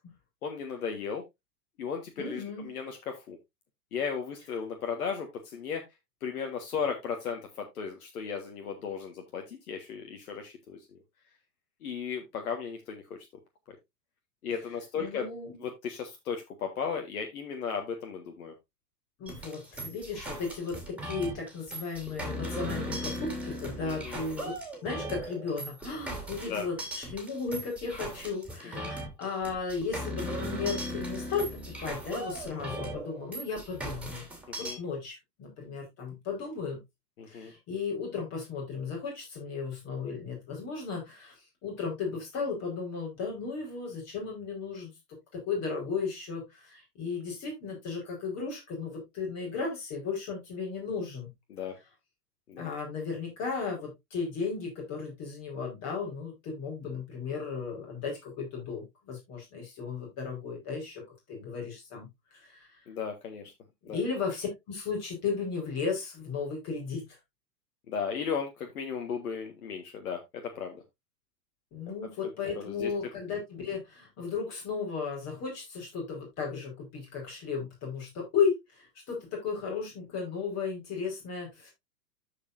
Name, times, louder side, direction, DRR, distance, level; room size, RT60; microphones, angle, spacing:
voice 1, 0.4-1.2 1.8-3.0 3.3-3.4 3.9-5.8 6.2-10.8 11.8-13.2 13.7-13.8 14.4-15.2 15.6-18.5 23.8-24.2 26.5-26.6 28.7-28.9 34.6-34.8 37.2-37.5 51.5-51.7 52.5-52.7 62.9-63.5 63.8-64.0 67.9-70.8 72.5-72.9, left 6 dB, 65° left, 3 dB, 1.7 m, -35 dB
voice 2, 2.2-2.7 15.0-15.6 19.2-34.3 34.6-36.8 37.3-51.3 52.6-61.0 61.3-62.8 63.8-67.0 71.7-81.7, left 5 dB, 35° left, 0 dB, 4.9 m, -35 dB
sound 1, 19.3-34.7, right 1 dB, 5° right, 3.5 m, -38 dB
13.5 x 5.0 x 2.6 m, 0.20 s
figure-of-eight pair, 105°, 48 cm